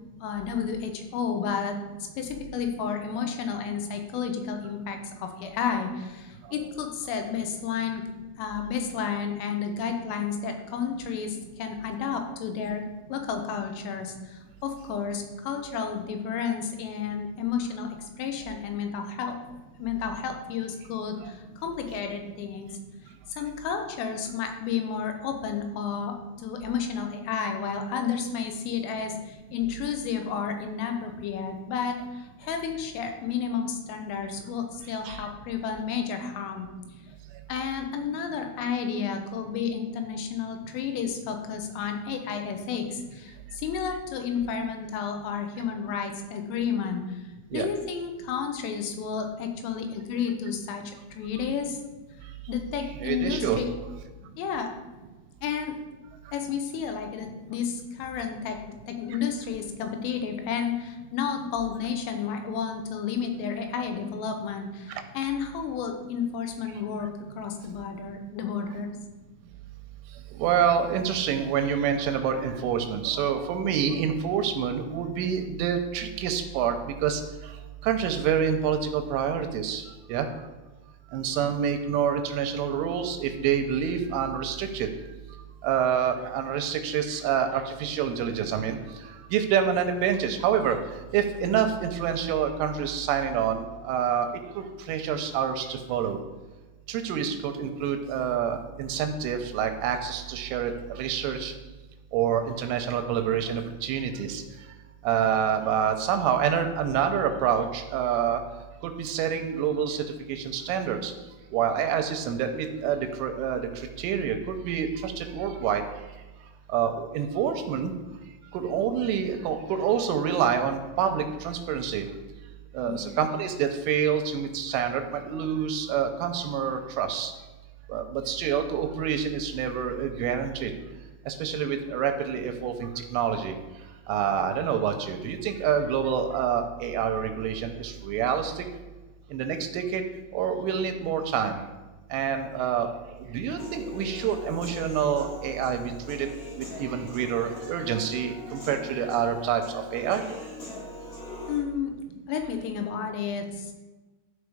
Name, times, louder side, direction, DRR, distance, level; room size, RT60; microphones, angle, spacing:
voice 1, 0.2-1.8 2.2-8.0 8.4-12.9 13.1-19.4 19.8-22.8 23.3-36.7 37.5-47.2 47.5-51.8 52.5-53.7 54.4-54.7 55.4-55.8 56.3-58.6 58.9-69.0 81.4-81.5 97.1-97.3 122.8-123.1 151.5-151.9 152.3-153.7, left 7 dB, 80° left, 5 dB, 3.5 m, -31 dB
voice 2, 53.0-53.6 70.4-77.6 77.8-80.3 81.1-84.9 85.6-90.8 91.1-94.3 94.6-96.2 96.9-101.6 102.1-104.4 105.0-108.4 108.8-111.1 111.5-115.8 116.7-117.9 118.5-122.1 122.7-127.3 127.9-130.7 131.3-133.6 134.1-138.7 139.3-140.0 140.3-141.6 142.1-146.3 146.6-150.2, right 8 dB, 85° right, 7 dB, 3.0 m, -27 dB
Human voice / Piano, 143.6-151.6, left 2 dB, 50° left, 2.1 m, -41 dB
12.5 x 4.8 x 4.9 m, 1.2 s
omnidirectional pair, 5.8 m